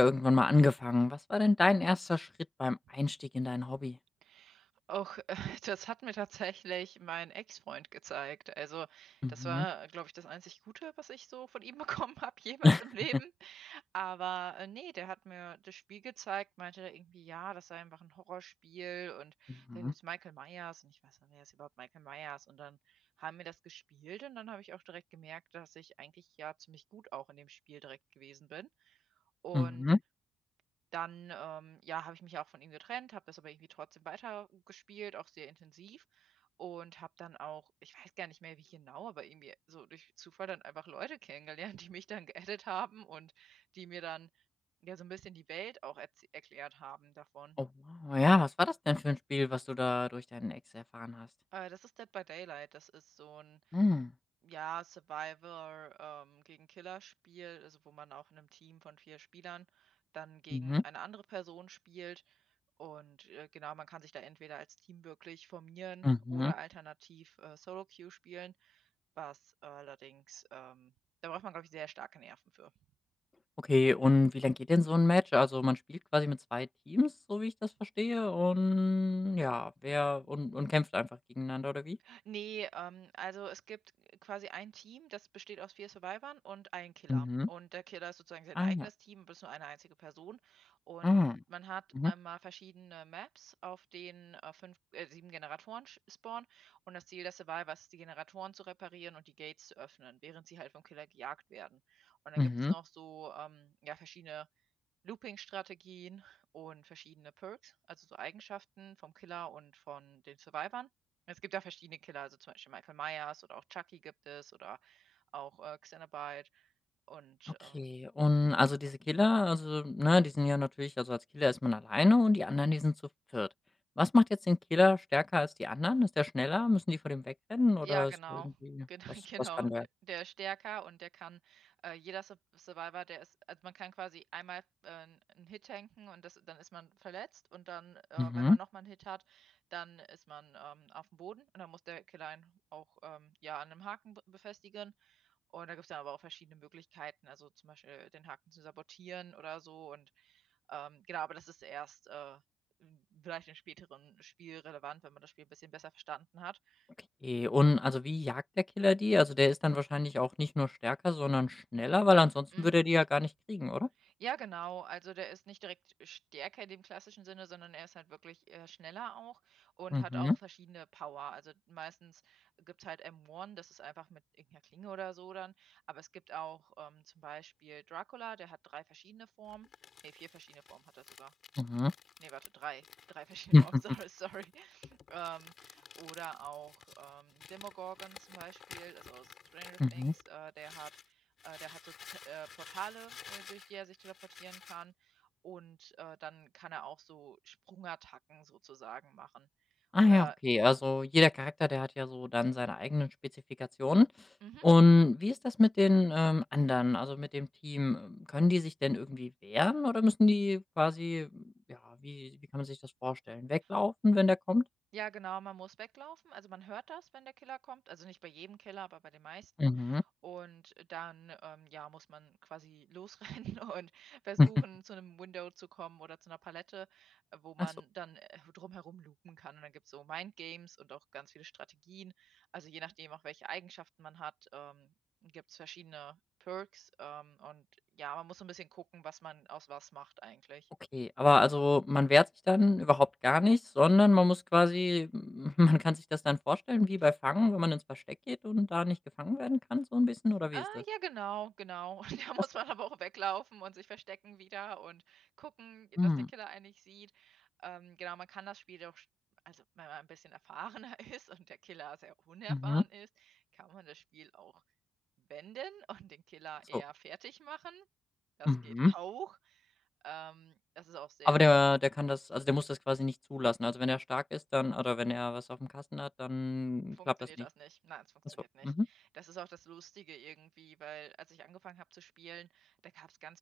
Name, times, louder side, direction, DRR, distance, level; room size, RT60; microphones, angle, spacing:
voice 1, 0.0-2.3 2.6-4.0 9.4-9.6 12.6-12.8 19.7-19.9 29.5-30.0 47.6-51.3 53.7-54.1 60.5-60.8 66.0-66.5 73.7-81.1 81.4-82.0 87.1-87.5 88.6-88.8 91.0-91.4 92.0-92.1 102.4-102.7 117.7-122.9 123.3-123.5 124.0-128.1 128.6-128.8 129.4-129.8 138.2-138.6 157.2-163.9 169.9-170.4 181.6-181.9 183.5-183.8 189.8-190.1 199.9-203.1 203.8-204.1 204.6-211.3 211.7-211.8 212.0-214.6 219.6-220.0 224.4-224.5 240.9-250.6 256.0-256.3 262.5-262.8 266.7-266.8 268.5-268.9 271.2-277.1 278.6-278.9, left 3 dB, 20° left, 1.6 m, -28 dB
voice 2, 4.2-29.0 29.4-29.9 30.9-44.3 44.8-47.6 51.5-53.8 54.4-62.4 62.8-68.8 69.2-70.9 71.2-72.7 79.9-80.0 82.0-83.8 84.2-91.2 91.5-104.5 105.0-110.9 111.3-116.7 117.1-117.9 127.8-128.5 128.9-129.7 130.1-145.2 145.5-150.4 150.7-152.4 152.8-156.9 162.5-162.7 164.0-179.7 180.0-181.3 182.2-190.9 191.2-199.5 200.1-200.3 204.4-204.7 214.9-219.5 219.9-234.9 235.2-237.6 238.0-240.7 250.5-259.0 259.4-264.5 265.3-267.8 268.4-269.7 270.0-271.4 277.0-283.4, right 11 dB, 75° right, 1.6 m, -46 dB
Crumpling crinkling, 179.5-191.1 191.4-194.8, left 7 dB, 50° left, 5.4 m, -54 dB
open air
cardioid pair, 80°, 0 cm